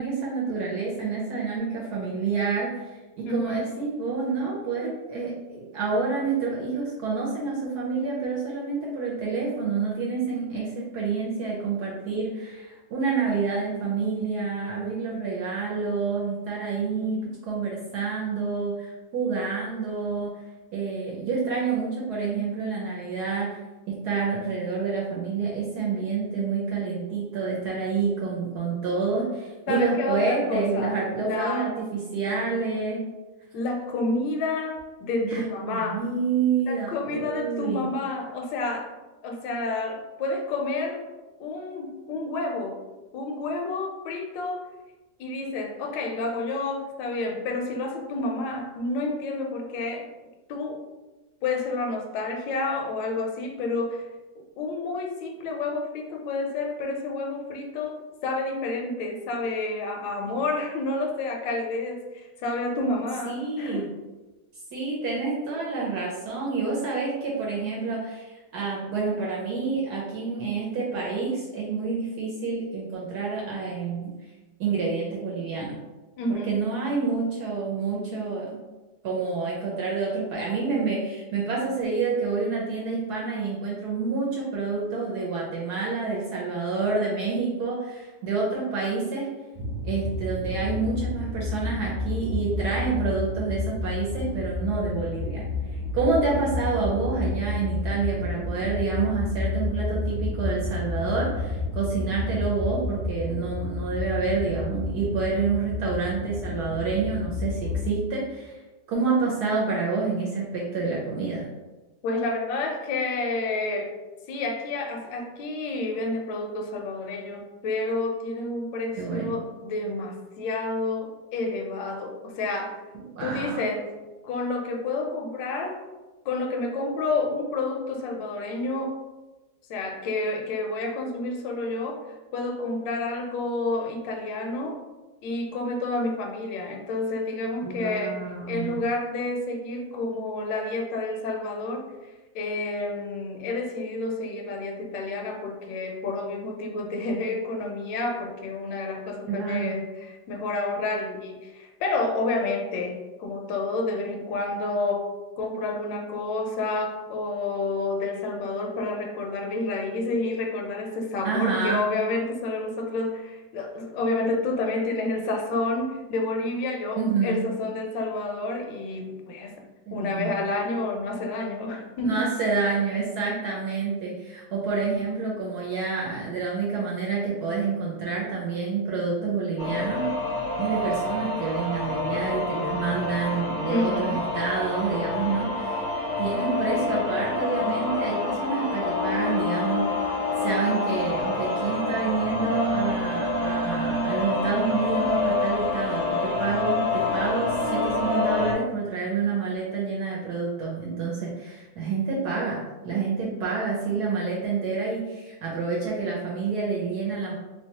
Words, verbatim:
esa naturaleza, en esa dinámica familiar. Y como Ujú. decís vos, ¿no? Poder, eh, ahora nuestros hijos conocen a su familia, pero solamente por el teléfono, no tienen ese- esa experiencia de compartir una Navidad en familia, abrir los regalos, estar ahí conversando, jugando. Eh, yo extraño mucho, por ejemplo, en la Navidad, estar alrededor de la familia, ese ambiente muy calentito de estar ahí con, con todos. Y ¿Sabes los qué otra cohetes, las cosa? ar- los fuegos La artificiales, la comida de tu mamá. La comida, comida de tu uy. mamá. O sea o sea, puedes comer un un huevo, un huevo frito y dices: "Okey, lo hago yo, está bien", pero si lo hace tu mamá, no entiendo por qué tú puede ser una nostalgia o algo así, pero un muy simple huevo frito puede ser, pero ese huevo frito sabe diferente, sabe a a amor, no lo sé, a calidez, sabe a tu mamá. Sí, sí, tenés toda la razón. Y vos sabés que, por ejemplo, ah, bueno, para mí aquí en en este país es muy difícil encontrar ah, em, ingredientes bolivianos, porque Ujú. no hay mucho, mucho como encontrar de otros países. A mí me, me, me pasa seguido que voy a una tienda hispana y encuentro muchos productos de Guatemala, de El Salvador, de México, de otros países este, donde hay muchas más personas aquí y traen productos de esos países, pero no de Bolivia. ¿Cómo te ha pasado a vos allá en Italia para poder, digamos, hacerte un plato típico de El Salvador, cocinártelo vos, porque no, no debe haber, digamos, y poder ir a un restaurante salvadoreño, no sé si existe? ¿Cómo ha pasado para vos en ese aspecto de la comida? Pues la verdad es que sí, aquí a aquí venden productos salvadoreños, pero tienen un Qué bueno. precio demasiado elevado. O sea, tú Wow. dices: "Con lo que puedo comprar, con lo que me compro un producto salvadoreño, o sea, que que voy a consumir solo yo, puedo comprar algo italiano y come toda mi familia". Entonces, digamos que en Wow. lugar de seguir como la dieta del Salvador, em, he decidido seguir la dieta italiana porque por obvios motivos de de economía, porque una de las cosas también Claro. es mejor ahorrar y y pero obviamente, como todo, de vez en cuando compro alguna cosa o del Salvador para recordar mis raíces y recordar ese sabor que Ajá. obviamente solo nosotros, lo obviamente tú también tienes el sazón de Bolivia, yo el Ujú. sazón del Salvador y, pues, una vez al Sí. año no hace daño. No hace daño, exactamente. O por ejemplo, como ya de la única manera que puedes encontrar también productos bolivianos es de personas que vengan de allá y te las mandan de otros Ujú. estados, digamos, ¿no? Tiene un precio aparte, obviamente. Hay personas hasta que pagan, digamos, saben que, ok, ¿quién está viniendo a, a- a los Estados Unidos, a tal estado? Yo pago, te pago ciento cincuenta dólares por traerme una maleta llena de productos. Entonces, la gente paga, la gente paga así la maleta entera y aprovecha que la familia le llena la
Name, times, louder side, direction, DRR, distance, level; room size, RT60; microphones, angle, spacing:
voice 1, 0.0-2.7 3.2-20.3 20.7-23.6 23.9-33.0 35.2-37.9 63.2-63.9 64.7-74.1 74.6-75.8 76.3-78.6 79.0-89.3 89.8-95.4 95.9-108.5 108.9-111.4 119.0-119.3 123.2-123.7 137.6-138.8 149.3-149.7 161.2-161.8 166.9-167.4 169.9-170.4 172.0-180.1 180.6-185.8 186.2-189.9 190.4-207.3, right 4 dB, 65° right, -4 dB, 1.1 m, -28 dB
voice 2, 3.2-3.6 29.7-31.8 33.5-36.0 36.7-38.9 39.2-41.0 41.4-42.8 43.1-44.7 45.2-50.1 50.5-50.8 51.4-54.1 54.4-58.0 58.2-63.9 76.2-76.6 112.0-114.0 114.3-122.8 123.2-124.0 124.2-125.8 126.2-129.0 129.7-132.1 132.3-134.8 135.2-141.9 142.3-155.1 155.4-169.7 169.9-172.2 183.7-184.2, left 2 dB, 75° left, 3 dB, 1.2 m, -29 dB
sound 1, 89.5-107.9, left 2 dB, 10° right, 0.8 m, -30 dB
sound 2, 179.6-198.5, left 2 dB, 30° left, 0.7 m, -27 dB
3.2 x 3.1 x 2.8 m, 1.2 s
omnidirectional pair, 2.1 m